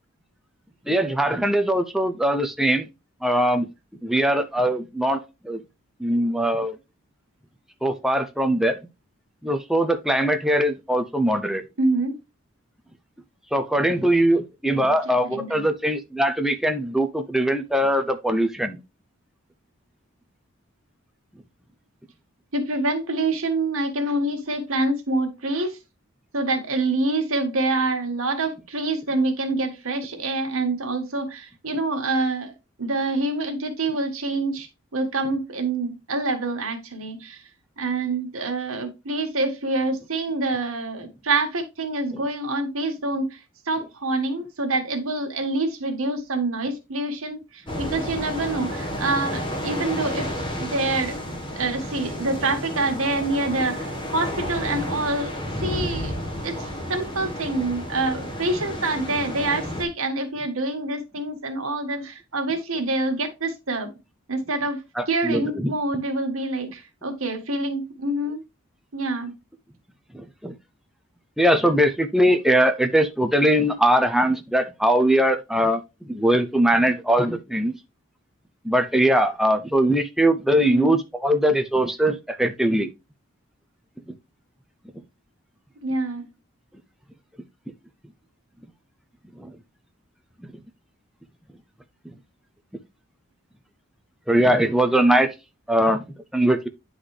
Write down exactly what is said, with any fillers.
Yeah, Jharkhand is also uh, the same. Um, we are uh, not uh, mm, uh, so far from there. So, so the climate here is also moderate. Mhm. So, according to you, Iba, uh, what are the things that we can do to prevent uh, the pollution? To prevent pollution, I can only say plant more trees so that at least if there are a lot of trees, then we can get fresh air and also, you know, uh, the humidity will change, will come in a level actually. And uh, please, if we are seeing the traffic thing is going on, please don't stop horning so that it will at least reduce some noise pollution because you never know. Uh, even though if there, uh, see the traffic are there near the hospital and all, see it's simple thing. Uh, patients are there, they are sick, and if you're doing these things and all, then obviously they'll get disturbed. Instead of caring Absolutely. more, they will be like, okay, feeling, mm-hmm, yeah. Yeah, so basically, uh, it is totally in our hands that how we are uh, going to manage all the things. But yeah, uh, so we should uh, use all the resources effectively. Yeah. So yeah, it was a nice uh, session with you.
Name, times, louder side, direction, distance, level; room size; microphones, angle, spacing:
voice 1, 0.9-2.9 3.2-3.7 4.0-5.6 6.0-6.7 7.8-8.8 9.4-11.6 13.5-18.8 65.0-65.7 70.1-70.5 71.4-77.7 78.6-82.9 89.4-89.5 94.3-95.3 95.7-96.1 96.3-96.7, right 1 dB, ahead, 0.4 m, -21 dB
voice 2, 11.8-12.2 14.7-14.9 15.2-15.6 22.5-25.8 26.3-32.5 32.8-37.4 37.8-43.4 43.7-51.2 51.6-55.3 55.6-56.1 56.4-63.9 64.3-68.4 68.9-69.3 80.6-81.0 85.8-86.3, right 2 dB, 90° right, 1.6 m, -26 dB
sound 1, 47.7-59.9, equal, 25° left, 1.3 m, -31 dB
9.7 x 3.9 x 3.2 m
head